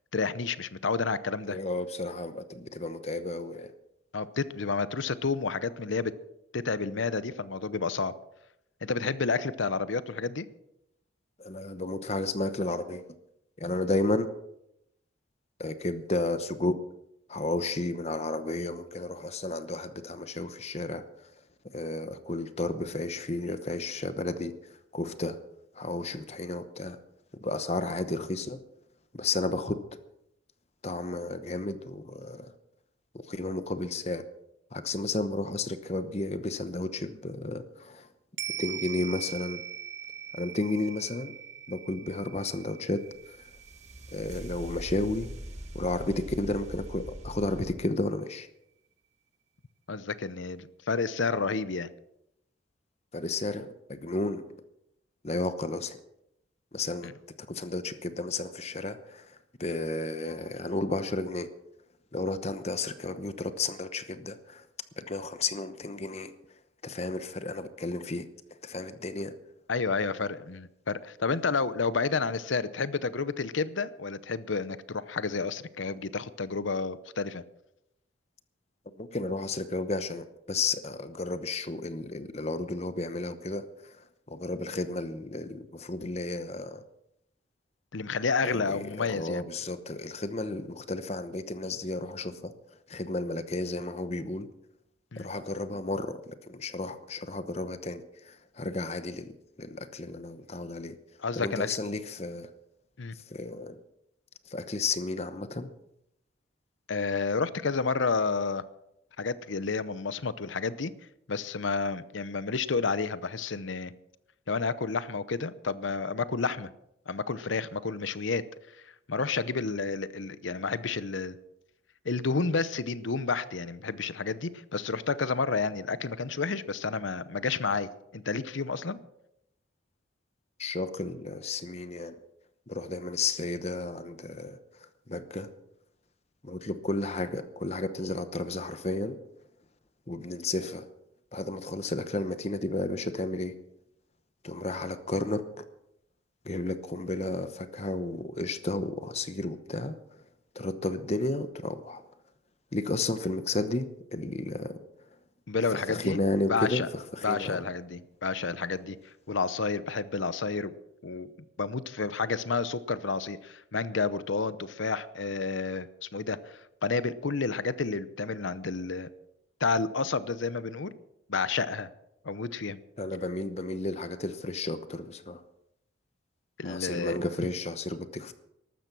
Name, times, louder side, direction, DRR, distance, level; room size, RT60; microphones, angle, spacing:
voice 1, 0.1-1.6 4.1-6.1 6.5-8.1 8.8-10.5 49.9-51.9 57.0-57.1 69.7-77.4 87.9-89.4 95.1-95.3 101.2-101.7 103.0-103.2 106.9-108.6 109.2-110.9 111.3-113.9 114.5-116.7 117.1-118.4 119.1-121.4 122.0-129.0 155.5-156.2 156.5-156.9 157.2-159.0 159.3-160.7 161.0-161.3 161.6-169.1 169.6-170.9 171.3-171.9 172.2-172.8 176.6-177.1, left 4 dB, 85° left, 16 dB, 0.8 m, -30 dB
voice 2, 1.5-3.7 11.4-13.1 13.6-14.3 15.6-16.7 17.3-21.3 21.6-25.4 25.7-27.0 27.4-28.6 29.1-29.8 30.8-32.5 33.1-34.2 34.7-38.1 38.6-39.6 40.3-41.4 41.7-43.0 43.3-43.5 44.1-45.3 45.7-48.5 53.1-54.5 55.2-56.0 56.7-57.1 57.5-61.5 62.1-64.7 65.0-66.3 66.8-68.3 68.6-69.4 79.0-86.8 88.4-92.5 92.9-94.5 95.2-101.0 101.3-102.5 103.1-103.8 104.5-105.7 130.6-132.2 132.7-135.5 136.4-139.2 140.1-140.9 141.3-143.6 144.4-145.6 146.4-150.0 150.5-152.0 152.7-154.8 155.7-157.6 173.0-175.4 176.6-178.3, left 2 dB, 35° left, 11 dB, 0.9 m, -33 dB
sound 1, 38.4-46.9 47.3-47.4, right 9 dB, 65° right, 0.4 m, -42 dB
sound 2, 43.1-47.7, right 1 dB, 35° right, 1.2 m, -42 dB
14.0 x 12.5 x 6.1 m, 0.81 s
head